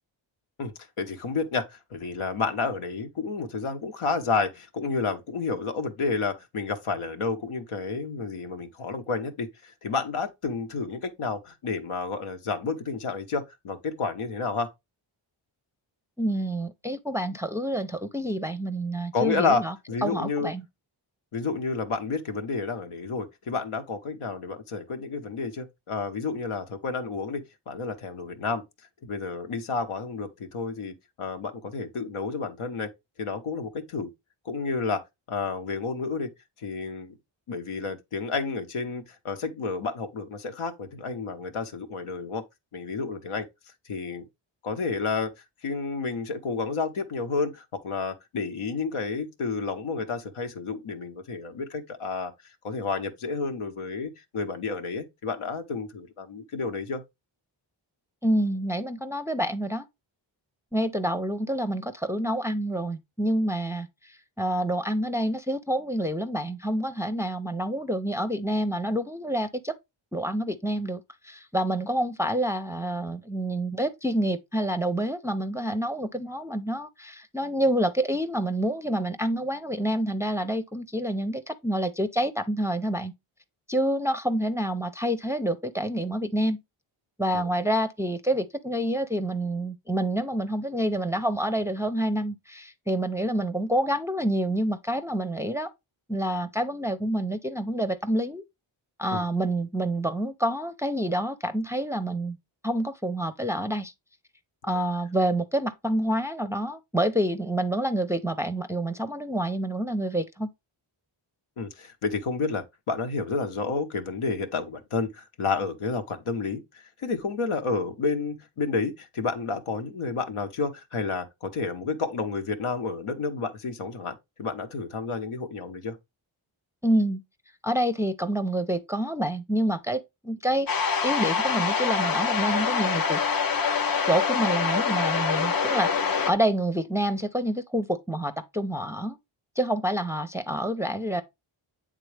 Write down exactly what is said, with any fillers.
Ừm, vậy thì không biết nha, bởi vì là bạn đã ở đấy cũng một thời gian cũng khá là dài, cũng như là cũng hiểu rõ vấn đề là mình gặp phải là ở đâu, cũng như cái mà gì mà mình khó làm quen nhất đi. Thì bạn đã từng thử những cách nào để mà, gọi là, giảm bớt cái tình trạng đấy chưa? Và kết quả như thế nào ha? Ừm, ý của bạn thử là thử cái gì bạn? Mình, à, Có chưa nghĩa hiểu là rõ cái ví câu dụ hỏi của như bạn. ví dụ như là bạn biết cái vấn đề nó đang ở đấy rồi, thì bạn đã có cách nào để bạn giải quyết những cái vấn đề chưa? Ờ, ví dụ như là thói quen ăn uống đi, bạn rất là thèm đồ Việt Nam, thì bây giờ đi xa quá không được thì thôi thì, ờ, bạn có thể tự nấu cho bản thân này, thì đó cũng là một cách thử. Cũng như là, ờ, về ngôn ngữ đi, thì bởi vì là tiếng Anh ở trên, ờ, sách vở bạn học được nó sẽ khác với tiếng Anh mà người ta sử dụng ngoài đời, đúng không? Mình ví dụ là tiếng Anh, thì có thể là khi mình sẽ cố gắng giao tiếp nhiều hơn, hoặc là để ý những cái từ lóng mà người ta sử hay sử dụng để mình có thể là biết cách là, à, có thể hòa nhập dễ hơn đối với người bản địa ở đấy ấy. Thì bạn đã từng thử làm những cái điều đấy chưa? Ừm, nãy mình có nói với bạn rồi đó, ngay từ đầu luôn, tức là mình có thử nấu ăn rồi, nhưng mà, ờ, đồ ăn ở đây nó thiếu thốn nguyên liệu lắm bạn, hông có thể nào mà nấu được như ở Việt Nam mà nó đúng ra cái chất đồ ăn ở Việt Nam được. Và mình cũng hông phải là, ờ, ừm, bếp chuyên nghiệp hay là đầu bếp mà mình có thể nấu được cái món mà nó nó như là cái ý mà mình muốn khi mà mình ăn ở quán ở Việt Nam, thành ra là đây cũng chỉ là những cái cách, gọi là, chữa cháy tạm thời thôi bạn, chứ nó không thể nào mà thay thế được cái trải nghiệm ở Việt Nam. Và Ừm. ngoài ra thì cái việc thích nghi á, thì mình mình nếu mà mình hông thích nghi thì mình đã hông ở đây được hơn hai năm, thì mình nghĩ là mình cũng cố gắng rất là nhiều. Nhưng mà cái mà mình nghĩ đó là cái vấn đề của mình đó chính là vấn đề về tâm lý. Ừm. Ờ, mình mình vẫn có cái gì đó cảm thấy là mình hông có phù hợp với lại ở đây, ờ, về một cái mặt văn hóa nào đó, bởi vì mình vẫn là người Việt mà bạn, mặc dù mình sống ở nước ngoài nhưng mình vẫn là người Việt thôi. Ừm, vậy thì không biết là bạn đã hiểu rất là rõ cái vấn đề hiện tại của bản thân là ở cái rào cản tâm lý. Thế thì không biết là ở bên bên đấy thì bạn đã có những người bạn nào chưa? Hay là có thể là một cái cộng đồng người Việt Nam ở đất nước mà bạn sinh sống chẳng hạn, thì bạn đã thử tham gia những cái hội nhóm đấy chưa? Ừm, ở đây thì cộng đồng người Việt có bạn, nhưng mà cái cái yếu điểm của mình đó chính là mình ở một nơi hông có nhiều người Việt. Chỗ của mình là người nước ngoài là nhiều, tức là ở đây người Việt Nam sẽ có những cái khu vực mà họ tập trung họ ở, chứ hông phải là họ sẽ ở rải rời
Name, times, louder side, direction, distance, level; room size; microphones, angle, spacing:
voice 1, 0.6-14.7 19.1-20.5 21.3-28.6 29.0-32.9 33.2-34.1 34.4-35.0 35.3-36.3 36.6-37.1 37.5-42.4 42.7-43.5 43.9-44.3 44.6-45.3 45.6-52.3 52.6-57.0 87.3-87.5 99.1-99.2 111.6-126.0, left 4 dB, 85° left, 0.9 m, -30 dB
voice 2, 16.2-19.7 20.0-20.6 58.2-59.9 60.7-69.8 70.1-83.1 83.7-86.6 87.2-95.7 96.1-98.4 99.0-102.4 102.6-103.9 104.6-110.5 126.8-127.2 127.6-130.7 131.0-133.2 134.1-135.9 136.3-139.2 139.6-141.2, right 1 dB, 5° right, 0.5 m, -27 dB
sound 1, 130.7-136.3, left 6 dB, 45° left, 0.6 m, -25 dB
8.2 x 3.7 x 3.3 m
wide cardioid pair, 85°, 49 cm